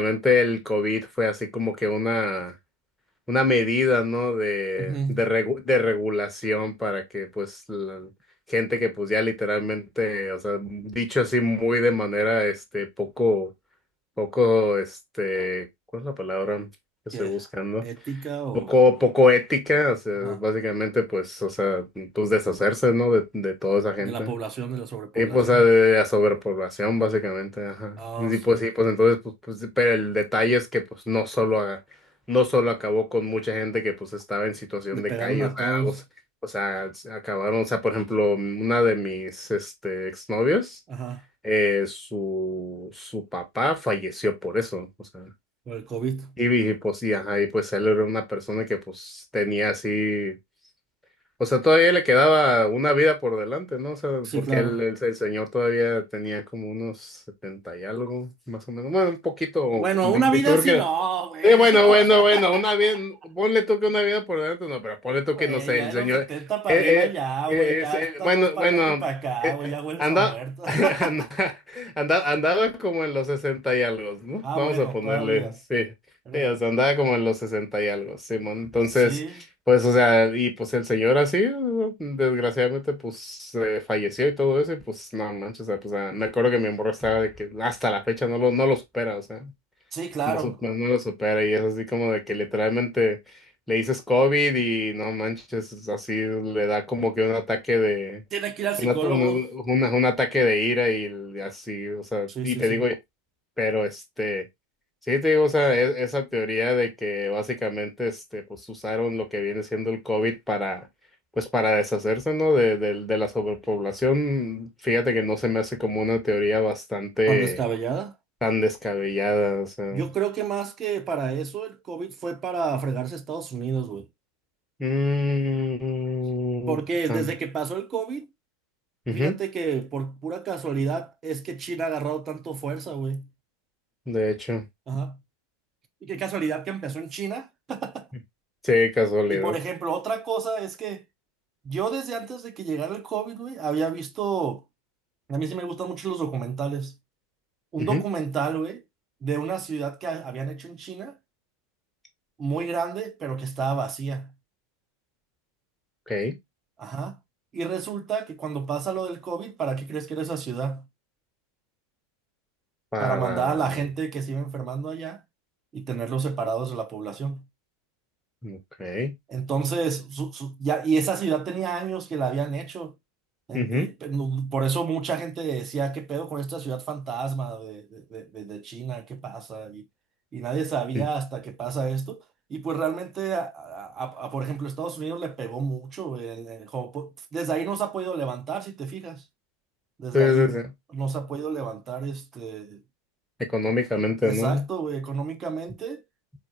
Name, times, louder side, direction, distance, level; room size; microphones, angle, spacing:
voice 1, 0.0-2.5 3.3-8.1 8.5-13.5 14.2-15.7 15.9-16.7 17.1-17.8 18.5-24.3 25.1-29.2 29.5-31.8 32.3-35.9 36.4-40.8 41.4-44.9 45.1-45.3 46.4-50.4 51.4-60.8 61.4-66.3 66.7-67.1 67.5-69.0 69.4-69.7 70.0-70.3 70.7-75.9 76.3-79.2 79.7-89.5 90.3-93.2 93.7-98.2 98.8-103.0 103.6-104.5 105.1-110.9 111.4-117.6 118.4-120.0 124.8-126.8 127.1-127.3 129.1-129.4 134.1-134.6 138.6-139.6 147.8-148.0 156.1-156.4 162.9-163.7 168.4-169.2 173.5-173.9 180.9-181.0 190.1-190.6 193.4-194.7, left 2 dB, 5° left, 0.9 m, -24 dB
voice 2, 4.8-5.3 17.1-17.4 17.8-18.7 20.2-20.4 24.0-25.7 28.0-28.6 34.9-36.0 40.9-41.2 45.7-46.4 54.2-54.8 59.8-62.9 65.3-71.1 74.4-75.6 76.3-76.6 79.0-79.4 89.9-90.6 98.3-99.4 102.3-102.8 117.3-118.1 119.9-124.1 126.7-128.3 129.1-133.3 134.9-135.2 136.0-138.1 139.3-141.0 141.6-144.6 145.3-147.0 147.7-148.8 149.2-151.2 152.4-154.3 156.8-157.2 157.5-160.9 163.0-165.2 165.7-167.5 169.3-172.9 173.5-179.8 180.3-182.2 182.5-189.2 190.0-190.6 190.9-192.8 193.6-193.7 194.2-196.0, right 6 dB, 25° right, 0.6 m, -29 dB
4.2 x 2.4 x 2.9 m
figure-of-eight pair, 90°, 0 cm